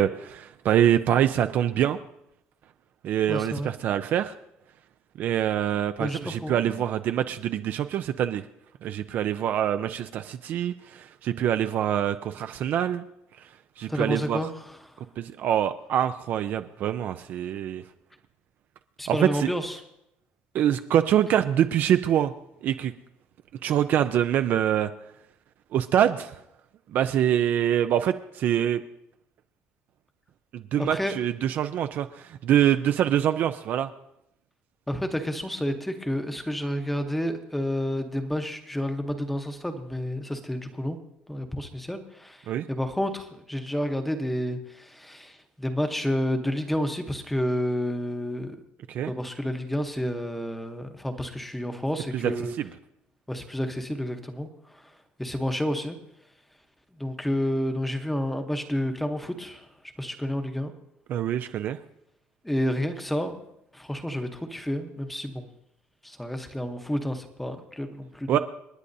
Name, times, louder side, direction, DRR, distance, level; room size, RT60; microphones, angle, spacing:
voice 1, 0.0-2.0 3.0-4.3 5.2-8.4 8.8-13.0 13.8-14.4 15.2-17.8 19.1-19.5 20.5-22.3 22.6-22.9 23.6-24.9 25.7-26.3 26.9-28.8 30.5-33.9 42.5-42.6 48.9-49.1 52.1-52.3 52.6-52.7 61.1-61.8 68.3-68.4, right 10 dB, 45° right, 10 dB, 0.4 m, -25 dB
voice 2, 3.3-3.7 6.0-6.9 13.9-15.0 19.0-19.8 30.8-31.2 34.9-41.0 41.3-48.6 49.1-52.5 53.3-54.9 55.2-56.0 57.0-59.7 60.0-60.7 62.4-63.4 63.7-65.5 66.0-68.4, equal, 5° left, 6 dB, 0.9 m, -30 dB
28.5 x 9.8 x 2.7 m, 0.80 s
cardioid pair, 175°, 4 cm